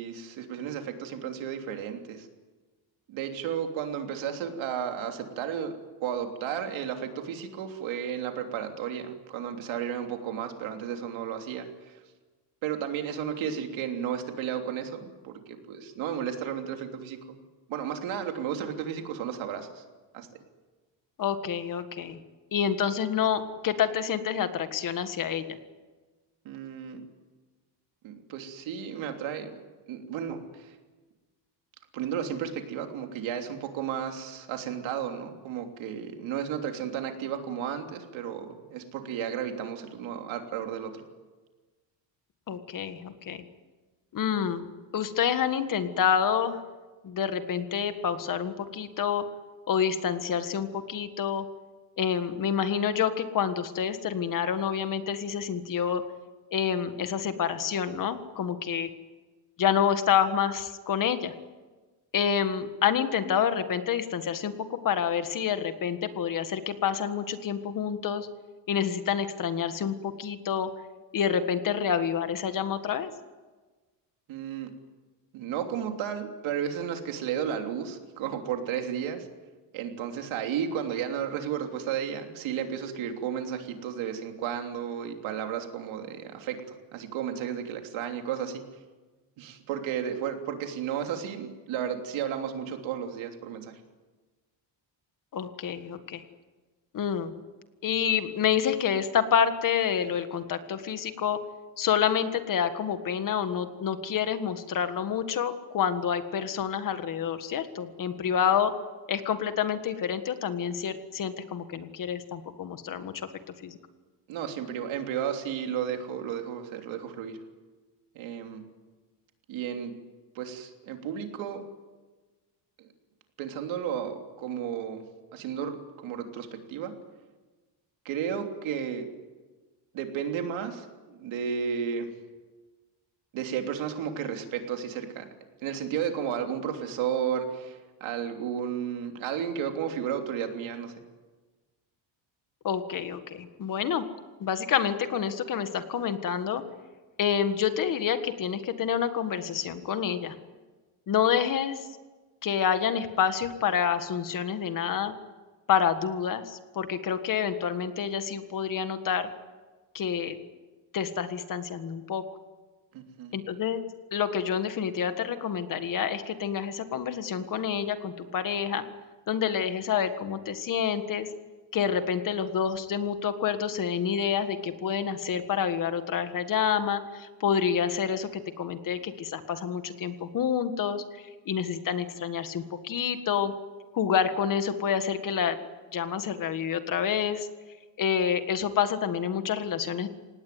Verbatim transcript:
mis expresiones de afecto siempre han sido diferentes. De hecho, cuando empecé a, acep- a aceptar el- o adoptar el afecto físico fue en la preparatoria, cuando empecé a abrirme un poco más, pero antes de eso no lo hacía. Pero también eso no quiere decir que no esté peleado con eso, porque pues no me molesta realmente el afecto físico. Bueno, más que nada lo que me gusta del afecto físico son los abrazos. Hasta ahí. Okey, okey. Y entonces no, ¿qué tal te sientes de atracción hacia ella? Mm, pues sí, me atrae. Mm, Bueno, poniéndolo así en perspectiva, como que ya es un poco más asentado, ¿no? Como que no es una atracción tan activa como antes, pero es porque ya gravitamos el uno alrededor del otro. Okey, okey. Mm, ¿ustedes han intentado de repente pausar un poquito o distanciarse un poquito? Em, me imagino yo que cuando ustedes terminaron, obviamente sí se sintió em, esa separación, ¿no? Como que ya no estabas más con ella. Em, ¿han intentado de repente distanciarse un poco para ver si de repente podría ser que pasan mucho tiempo juntos y necesitan extrañarse un poquito y de repente reavivar esa llama otra vez? Mm, no como tal, pero hay veces en las que se le ha ido la luz, como por tres días. Entonces ahí, cuando ya no recibo respuesta de ella, sí le empiezo a escribir como mensajitos de vez en cuando y palabras como de afecto, así como mensajes de que la extraño y cosas así. Porque, de- fue- porque si no es así, la verdad sí hablamos mucho todos los días por mensaje. Okey, okey. Mm. Y me dices que esta parte de lo del contacto físico solamente te da como pena o no, no quieres mostrarlo mucho cuando hay personas alrededor, ¿cierto? En privado es completamente diferente o también cier- sientes como que no quieres tampoco mostrar mucho afecto físico. No, sí, en priva- en privado sí lo dejo, lo dejo hacer, lo dejo fluir. Em, y en, pues, en público, pensándolo como, haciendo r- como retrospectiva, creo que depende más de, de si hay personas como que respeto así cerca. En el sentido de como algún profesor, algún, alguien que veo como figura de autoridad mía, no sé. Ok, ok. Bueno, básicamente con esto que me estás comentando, em, yo te diría que tienes que tener una conversación con ella. No dejes que hayan espacios para asunciones de nada, para dudas, porque creo que eventualmente ella sí podría notar que te estás distanciando un poco. Ujú. Entonces, lo que yo en definitiva te recomendaría es que tengas esa conversación con ella, con tu pareja, donde le dejes saber cómo te sientes, que de repente los dos de mutuo acuerdo se den ideas de qué pueden hacer para avivar otra vez la llama. Podría ser eso que te comenté, que quizás pasan mucho tiempo juntos y necesitan extrañarse un poquito. Jugar con eso puede hacer que la llama se reavive otra vez. Eh, eso pasa también en muchas relaciones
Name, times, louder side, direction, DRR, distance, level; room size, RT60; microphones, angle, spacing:
voice 1, 0.0-2.3 3.1-12.0 12.6-17.4 17.7-19.8 20.1-20.4 26.4-27.1 28.0-30.8 31.9-41.0 74.3-74.7 75.3-79.3 79.7-88.6 89.4-93.8 114.3-117.4 118.1-118.7 119.5-120.0 120.3-121.7 122.8-122.9 123.4-127.0 128.0-129.1 129.9-132.2 133.3-135.3 135.6-140.9 162.9-163.3, right 8 dB, 80° right, 4 dB, 3.3 m, -33 dB
voice 2, 21.2-22.2 22.5-25.4 42.5-43.4 44.1-44.7 44.9-46.6 47.0-49.2 49.7-51.5 52.0-56.0 56.5-58.9 59.6-61.3 62.1-68.3 68.7-70.7 71.1-73.1 95.3-96.2 96.9-97.3 97.8-101.4 101.8-108.7 109.1-113.1 113.6-113.8 142.6-144.1 144.4-146.6 147.2-150.4 151.1-151.8 152.4-155.1 155.7-159.3 159.9-160.4 160.9-162.2 163.3-163.8 164.1-168.8 169.3-171.3 171.7-178.3 178.6-183.5 183.9-185.6 185.9-187.5 188.0-190.1, left 8 dB, 45° left, 9 dB, 1.7 m, -28 dB
25.5 x 19.0 x 9.5 m, 1.3 s
cardioid pair, 165°, 46 cm